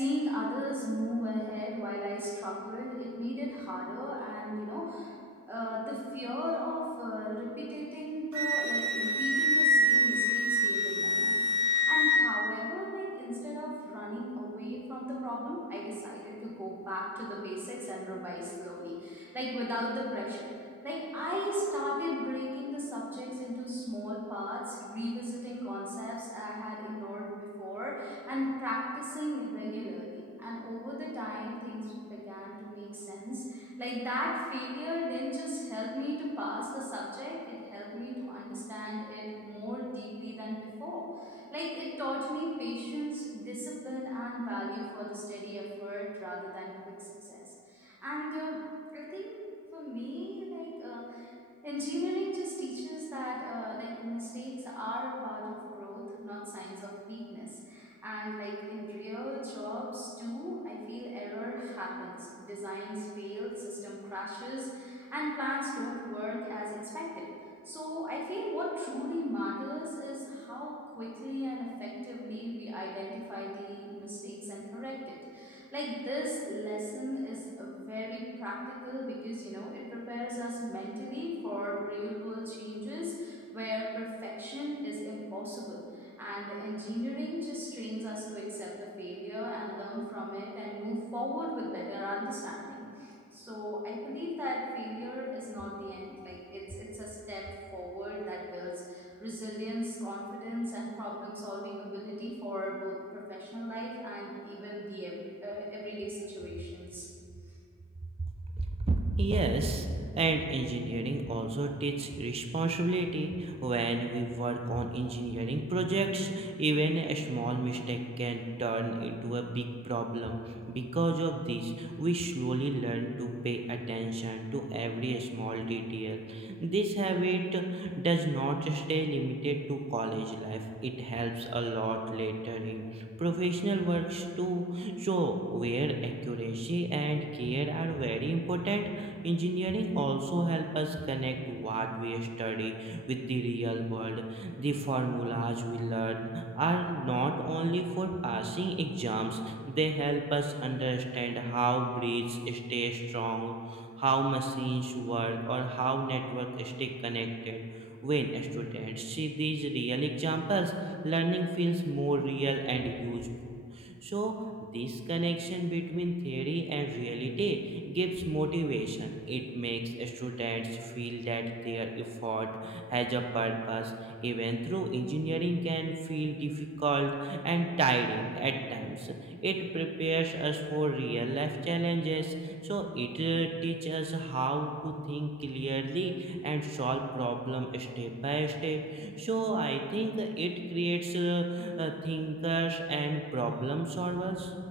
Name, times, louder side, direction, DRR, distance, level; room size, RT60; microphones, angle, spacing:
voice 1, 0.0-5.1 5.5-48.6 48.9-49.4 49.7-51.3 51.6-67.3 67.6-97.4 97.7-107.1, equal, 10° right, -5 dB, 1.1 m, -37 dB
Wind instrument woodwind instrument, 8.3-12.2, left 1 dB, 85° right, 1.3 m, -26 dB
voice 2, 108.5-109.9 110.1-164.3 164.6-194.5, right 2 dB, 30° right, 6 dB, 0.4 m, -32 dB
7.5 x 6.0 x 3.6 m, 2.3 s
head